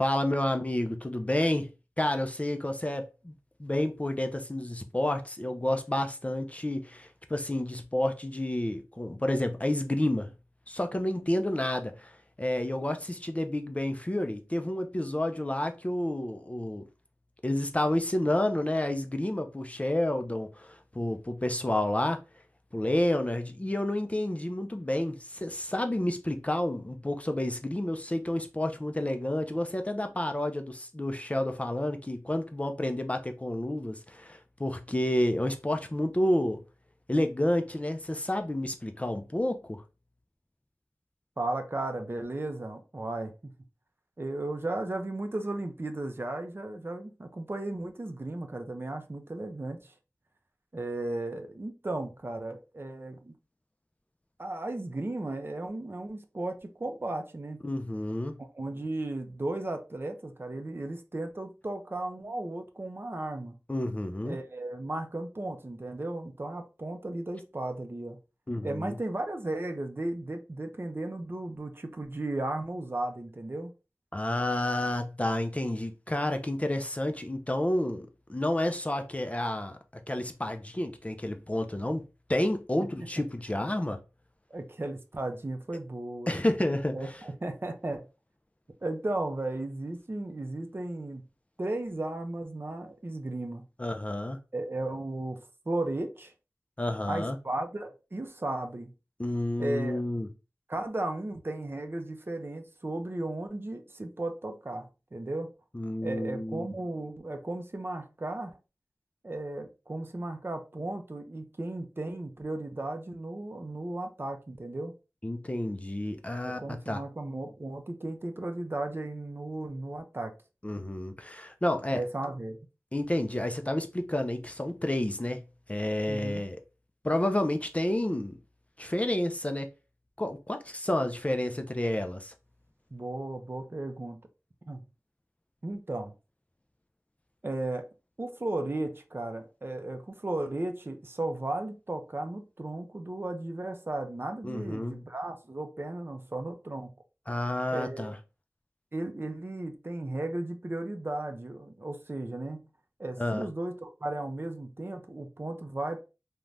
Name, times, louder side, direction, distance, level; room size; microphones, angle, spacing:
voice 1, 0.0-1.7 2.0-3.3 3.6-10.3 10.7-12.1 12.4-16.8 17.4-22.2 22.7-36.6 37.1-39.8 57.6-58.3 63.7-64.4 68.5-69.0 74.1-79.8 80.1-82.0 82.3-84.0 86.3-86.9 93.8-94.4 96.8-97.4 99.2-100.3 105.7-106.7 115.2-117.0 120.6-122.0 122.9-125.4 125.7-126.6 127.0-128.4 128.8-129.7 130.2-132.3 144.4-145.0 147.3-148.1 153.2-153.5, left 1 dB, 25° left, 0.4 m, -30 dB
voice 2, 41.4-43.5 44.2-49.9 50.7-53.4 54.4-57.6 58.4-63.5 64.2-68.2 68.6-73.7 83.0-83.1 84.5-86.3 86.9-88.1 88.8-91.2 91.6-93.6 94.5-96.3 97.1-98.9 99.6-100.0 100.7-105.5 106.0-108.6 109.2-114.9 116.4-120.3 121.9-122.6 126.1-126.4 132.9-134.2 134.7-134.8 135.6-136.1 137.4-137.9 138.2-146.9 147.7-148.1 148.9-152.6 153.0-156.0, right 2 dB, 40° right, 0.5 m, -35 dB
2.5 x 2.1 x 3.2 m
wide cardioid pair, 45°, 6 cm